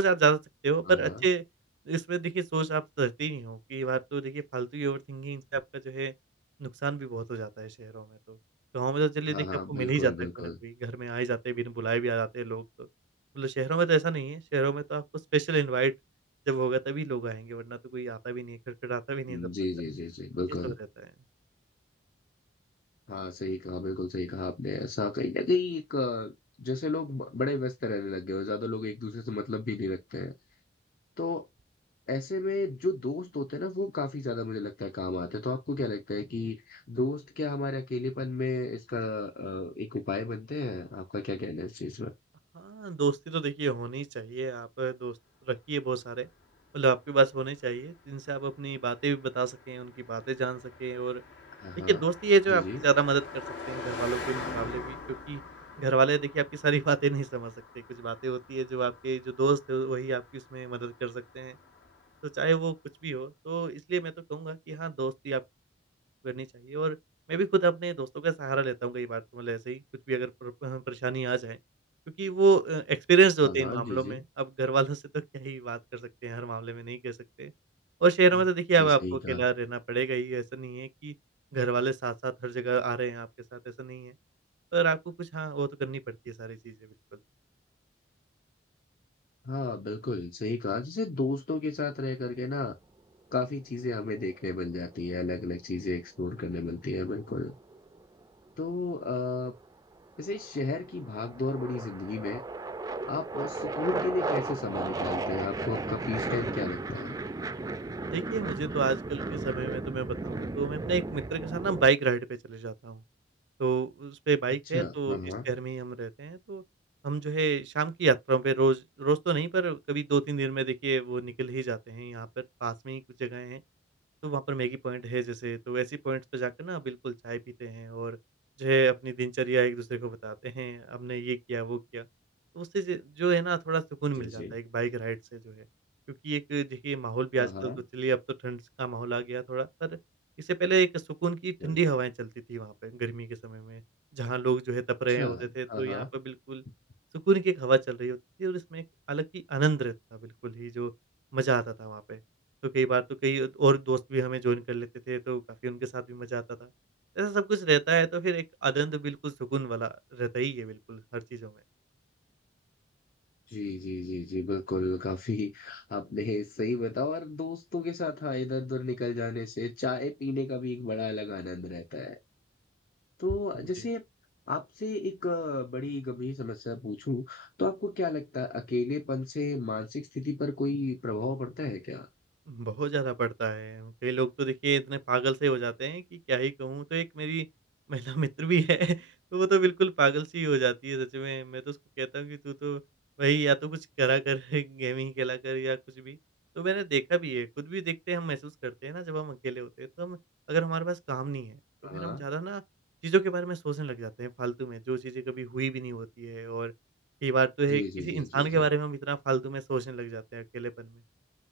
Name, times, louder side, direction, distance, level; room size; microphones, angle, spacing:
voice 1, 0.0-1.4 1.9-6.1 6.6-8.4 8.7-10.1 10.4-12.9 13.4-15.0 15.3-15.9 16.5-19.5 20.6-20.7 42.6-45.1 45.5-46.3 46.7-51.2 51.9-55.4 55.8-61.5 62.3-62.8 63.0-65.4 66.2-67.0 67.3-69.8 70.1-71.6 72.2-75.0 75.3-77.5 78.0-81.1 81.5-84.1 84.7-86.9 108.1-113.0 113.6-115.2 115.5-116.6 117.0-123.6 124.2-128.2 128.6-132.1 132.5-135.6 136.2-138.2 138.4-140.0 140.4-140.9 141.2-143.8 144.1-146.6 147.3-150.9 151.3-152.2 152.6-156.7 157.2-161.5 173.5-173.7 182.5-187.5 187.9-192.8 193.2-196.2 196.6-200.2 200.5-202.6 203.0-206.7 207.2-210.9, right 4 dB, 75° right, 0.5 m, -29 dB
voice 2, 0.9-1.2 9.3-10.6 19.3-20.7 23.1-30.3 31.2-31.5 32.1-42.1 51.6-52.0 52.5-52.8 73.4-74.2 78.8-79.4 89.4-92.8 93.3-97.5 98.6-99.5 100.2-102.4 103.1-107.2 114.7-115.4 134.1-134.5 137.4-137.8 141.6-141.8 145.1-146.1 163.5-172.2 173.2-174.0 174.5-182.1 201.8-202.3 207.7-208.7, left 3 dB, 50° left, 0.5 m, -33 dB
Car passing by, 46.0-62.4, left 4 dB, 80° left, 1.4 m, -44 dB
sound 1, 94.0-95.1 97.0-98.2 99.2-99.6 100.0-111.9, right 3 dB, 20° right, 0.3 m, -35 dB
5.6 x 2.7 x 2.4 m
head